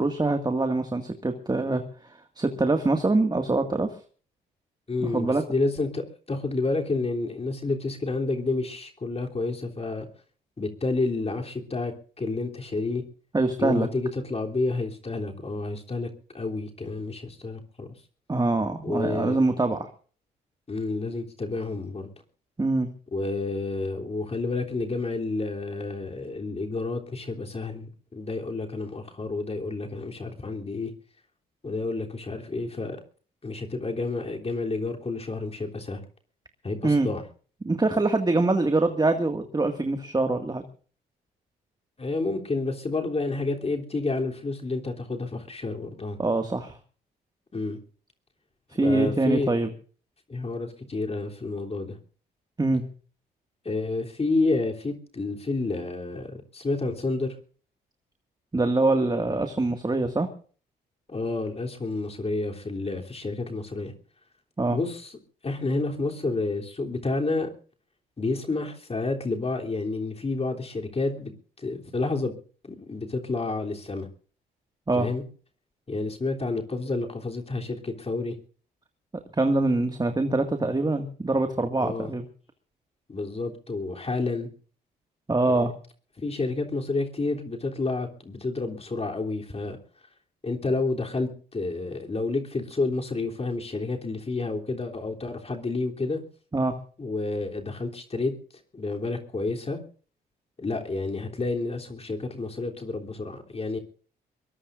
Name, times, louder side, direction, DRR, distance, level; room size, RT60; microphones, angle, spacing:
voice 1, 0.0-3.9 5.0-5.4 13.3-13.9 18.3-19.9 22.6-22.9 36.8-37.1 37.7-40.6 46.2-46.8 48.7-49.7 52.6-52.8 58.5-60.3 64.6-64.8 74.9-75.1 79.3-82.3 85.3-85.7 96.5-96.7, right 2 dB, 20° right, 6 dB, 2.0 m, -24 dB
voice 2, 4.9-10.1 10.6-13.0 13.6-16.1 16.3-17.9 18.8-19.4 20.7-22.1 23.1-30.9 31.6-33.0 33.4-36.0 36.6-37.2 42.0-46.2 47.5-47.8 48.8-49.6 50.3-52.0 53.6-57.3 61.1-63.9 64.7-65.1 65.4-67.5 68.2-71.3 71.6-72.3 72.6-74.1 74.9-75.2 75.9-78.3 81.8-82.1 83.1-84.5 85.5-85.7 86.2-89.8 90.4-96.2 97.0-98.3 98.7-99.8 100.6-103.8, left 3 dB, 30° left, 1 dB, 3.3 m, -30 dB
22.5 x 19.0 x 2.6 m, 0.42 s
hypercardioid pair, 55°, 20 cm